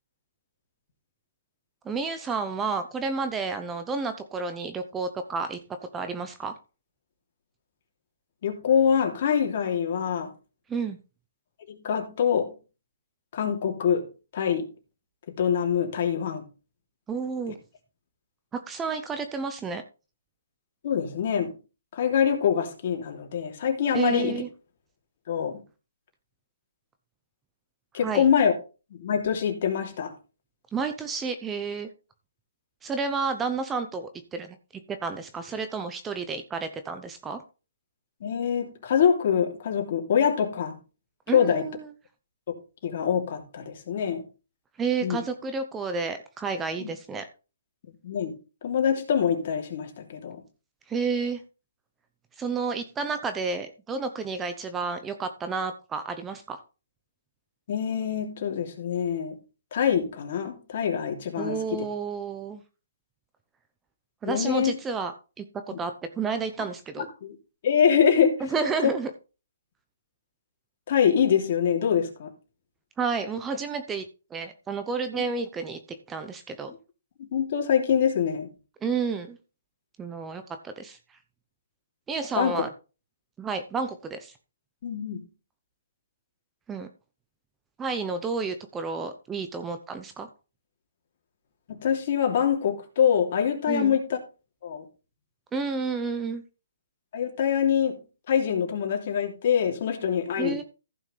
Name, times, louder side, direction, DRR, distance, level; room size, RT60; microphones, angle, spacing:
voice 1, 1.8-5.6 5.9-6.5 10.7-11.0 17.1-17.6 18.7-19.8 23.9-24.5 28.0-28.2 30.7-31.9 32.8-34.6 34.9-37.4 41.3-41.9 44.8-47.3 50.9-51.4 52.4-56.6 61.4-62.6 64.2-65.1 65.4-65.5 65.8-67.1 68.4-69.1 73.0-74.0 74.3-75.8 76.1-76.7 78.8-79.4 80.0-81.0 82.1-82.7 83.4-84.3 86.7-86.9 87.8-90.3 93.7-94.0 95.5-96.4 100.4-100.6, right 4 dB, 10° right, 8 dB, 0.8 m, -30 dB
voice 2, 8.4-10.3 11.7-12.5 13.3-14.1 14.3-14.7 15.4-16.5 17.5-17.6 20.8-21.5 21.9-24.3 25.3-25.6 27.9-28.5 28.9-30.1 38.2-40.8 41.3-41.7 42.5-44.3 45.0-45.2 46.8-46.9 48.0-48.4 48.6-50.4 57.7-59.4 59.7-61.8 64.2-64.7 65.7-65.8 67.0-67.4 67.6-68.4 70.9-72.3 75.1-75.3 77.2-78.5 82.3-82.6 84.8-85.2 91.7-94.2 94.6-94.9 97.1-98.0 98.3-100.6, left 8 dB, 45° left, 3 dB, 2.8 m, -25 dB
15.0 x 6.2 x 3.3 m, 0.31 s
hypercardioid pair, 160°, 0 cm